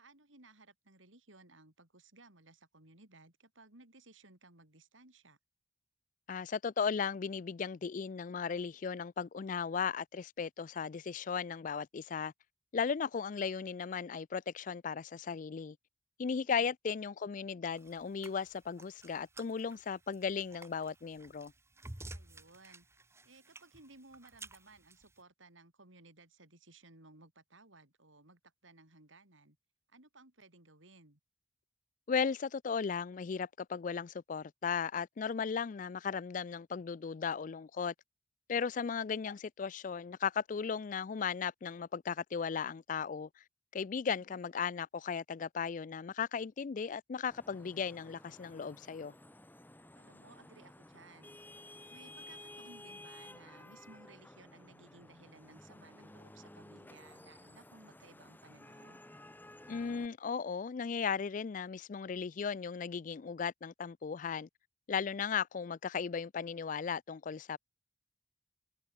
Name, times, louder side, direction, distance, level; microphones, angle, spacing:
voice 1, 0.0-5.4 16.4-16.7 22.1-22.9 23.2-29.6 29.9-31.2 44.0-44.4 50.0-59.0, right 2 dB, 90° right, 5.9 m, -59 dB
voice 2, 6.3-12.3 12.7-15.8 16.2-21.5 32.1-37.9 38.5-43.3 43.7-49.1 59.7-64.5 64.9-67.6, left 6 dB, 40° left, 0.4 m, -36 dB
sound 1, 17.8-25.2, right 2 dB, 15° right, 1.0 m, -53 dB
Vehicle horn car horn honking / Traffic noise roadway noise, 47.3-60.1, left 1 dB, 10° left, 2.5 m, -54 dB
head